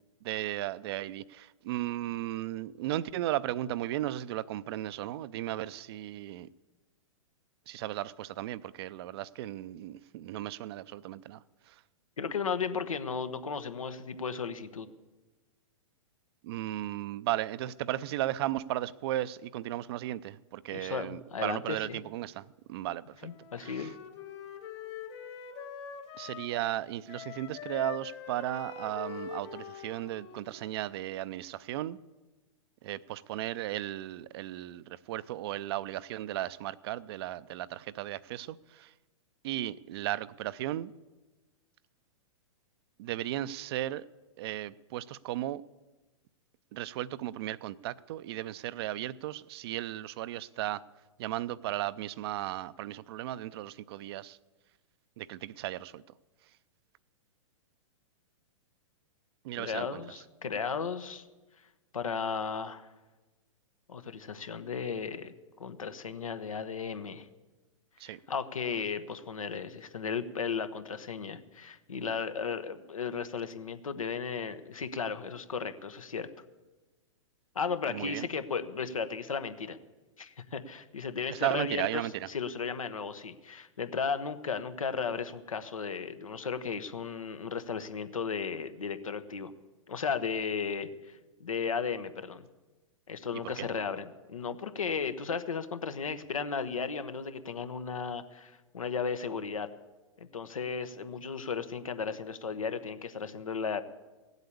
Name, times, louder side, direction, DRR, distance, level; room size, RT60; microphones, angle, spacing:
voice 1, 0.2-6.5 7.7-11.8 16.4-23.3 23.6-23.9 26.2-32.0 32.8-38.9 39.4-40.9 43.0-44.1 44.4-45.6 46.7-50.8 51.2-54.4 55.2-56.0 59.4-60.0 68.0-68.2 77.9-78.3 81.3-82.3 93.3-93.7, right 14 dB, 50° right, 17 dB, 0.5 m, -35 dB
voice 2, 12.2-14.9 20.7-22.0 23.2-23.9 59.6-61.3 61.9-62.9 63.9-65.3 65.6-67.3 68.0-76.3 77.5-79.8 80.2-89.5 89.9-92.5 93.1-99.7 100.2-103.8, left 5 dB, 85° left, 10 dB, 1.1 m, -35 dB
Wind instrument woodwind instrument, 23.2-26.8 27.1-31.0, left 8 dB, 55° left, 2.6 m, -44 dB
16.5 x 8.1 x 8.4 m, 1.2 s
hypercardioid pair, 115°, 17 cm